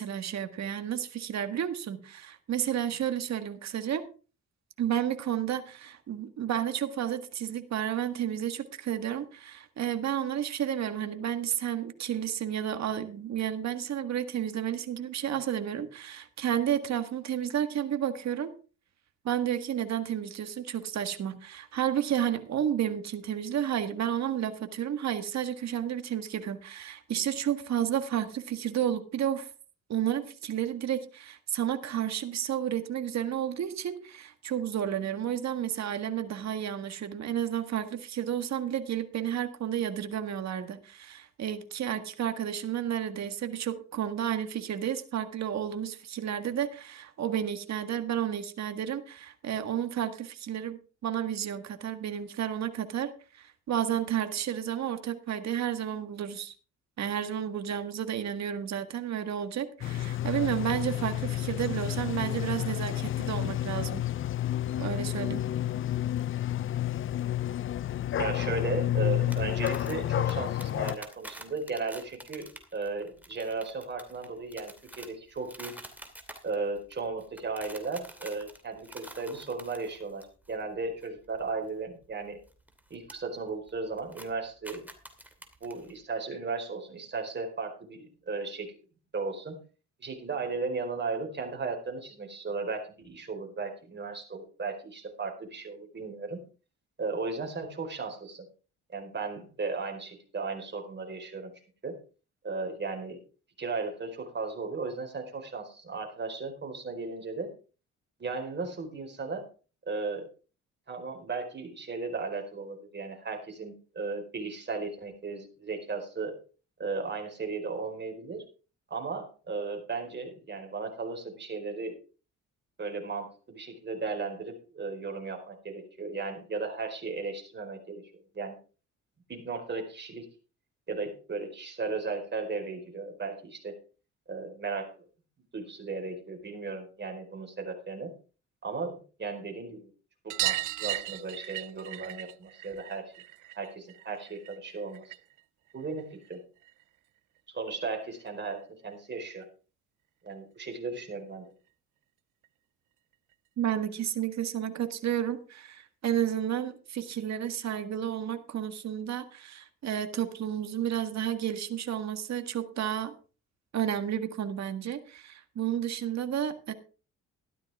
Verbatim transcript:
Mesela şey yapıyor yani nasıl fikirler biliyor musun? Mesela şöyle söyleyeyim kısaca. Ben bir konuda bende çok fazla titizlik var ve ben temizliğe çok dikkat ediyorum. Ee, ben onlara hiçbir şey demiyorum. Hani bence sen kirlisin ya da "Al- yani bence sen de burayı temizlemelisin" gibi bir şey asla demiyorum. Kendi etrafımı temizlerken bir bakıyorum. Ben diyor ki neden temizliyorsun? Çok saçma. Halbuki hani on benimkini temizliyor. Hayır. Ben ona mı laf atıyorum? Hayır. Sadece köşemde bir temizlik yapıyorum. İşte çok fazla farklı fikirde olup bir de o onların fikirleri direkt sana karşı bir savır etmek üzerine olduğu için çok zorlanıyorum. O yüzden mesela ailemle daha iyi anlaşıyordum. En azından farklı fikirde olsam bile gelip beni her konuda yadırgamıyorlardı. E, ki erkek arkadaşımla neredeyse birçok konuda aynı fikirdeyiz. Farklı olduğumuz fikirlerde de o beni ikna eder, ben onu ikna ederim. E, onun farklı fikirleri bana vizyon katar, benimkiler ona katar. Bazen tartışırız ama ortak paydayı her zaman buluruz. Yani her zaman bulacağımıza da inanıyorum zaten ve öyle olacak. Ya bilmiyorum bence farklı fikirde bile olsam bence biraz nezaketli de olmak lazım. Öyle söyleyeyim. Ya şöyle, e, öncelikle çok şanslısın ailen konusunda. Genelde çünkü e, jenerasyon farkından dolayı yani Türkiye'deki çok büyük e, çoğunluktaki aileler e, kendi çocuklarıyla sorunlar yaşıyorlar. Genelde çocuklar ailelerin yani ilk fırsatını buldukları zaman üniversite, bu isterse üniversite olsun, isterse farklı bir e, şekilde olsun, bir şekilde ailelerin yanından ayrılıp kendi hayatlarını çizmek istiyorlar. Belki bir iş olur, belki üniversite olur, belki işte farklı bir şey olur, bilmiyorum. E, o yüzden sen çok şanslısın. Yani ben de aynı şekilde aynı sorunları yaşıyorum çünkü. E, yani fikir ayrılıkları çok fazla oluyor. O yüzden sen çok şanslısın. Arkadaşların konusuna gelince de yani nasıl diyeyim sana, e, tamam belki şeyle de alakalı olabilir. Yani herkesin e, bilişsel yetenekleri, zekası e, aynı seviyede olmayabilir. Ama e, bence yani bana kalırsa bir şeyleri böyle mantıklı bir şekilde değerlendirip e, yorum yapmak gerekiyor. Yani ya da her şeyi eleştirmemek gerekiyor. Yani bir noktada kişilik ya da böyle kişisel özellikler devreye giriyor. Belki işte e, merak duygusu devreye giriyor. Bilmiyorum yani bunun sebeplerini. Ama yani dediğim gibi çok mantıklı aslında böyle şeylerin yorumlarını yapılması ya da her şey, herkesin her şeye karışıyor olması. Bu benim fikrim. Sonuçta herkes kendi hayatını kendisi yaşıyor. Yani bu şekilde düşünüyorum ben de. Ben de kesinlikle sana katılıyorum. En azından fikirlere saygılı olmak konusunda e, toplumumuzun biraz daha gelişmiş olması çok daha önemli bir konu bence. Bunun dışında da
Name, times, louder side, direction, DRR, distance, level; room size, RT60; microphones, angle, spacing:
voice 1, 0.0-4.0 4.8-18.5 19.2-29.5 29.9-56.5 57.0-64.0 64.8-65.5 153.6-163.1 163.7-166.7, right 10 dB, 60° right, 9 dB, 1.7 m, -31 dB
sound 1, 59.8-71.0, left 12 dB, 45° left, 0.5 m, -30 dB
voice 2, 68.2-72.5 72.7-75.7 76.4-80.2 80.5-82.4 82.9-84.9 85.6-88.7 89.1-89.6 90.0-96.4 97.0-98.4 98.9-101.5 101.8-101.9 102.4-103.2 103.6-107.5 108.2-109.4 109.9-110.3 110.9-116.3 116.8-118.4 118.9-121.9 122.8-128.5 129.3-130.3 130.9-133.7 134.3-134.9 135.5-138.1 138.6-139.9 140.2-143.0 143.6-145.1 145.7-146.4 147.5-149.4 150.2-151.5, right 4 dB, 35° right, 3 dB, 4.5 m, -36 dB
sound 2, 69.3-80.6 80.8-81.1 81.3-83.1 83.5-83.7 84.0-86.0, right 1 dB, 5° right, 2.5 m, -48 dB
sound 3, 140.3-145.4 145.7-146.8 148.2-148.3 148.5-148.6 148.9-149.0 150.3-150.4 150.7-150.8 151.1-151.2 152.4-152.5 153.3-153.4, right 17 dB, 80° right, 0.5 m, -36 dB
14.0 x 12.0 x 3.6 m, 0.36 s
cardioid pair, 90°, 30 cm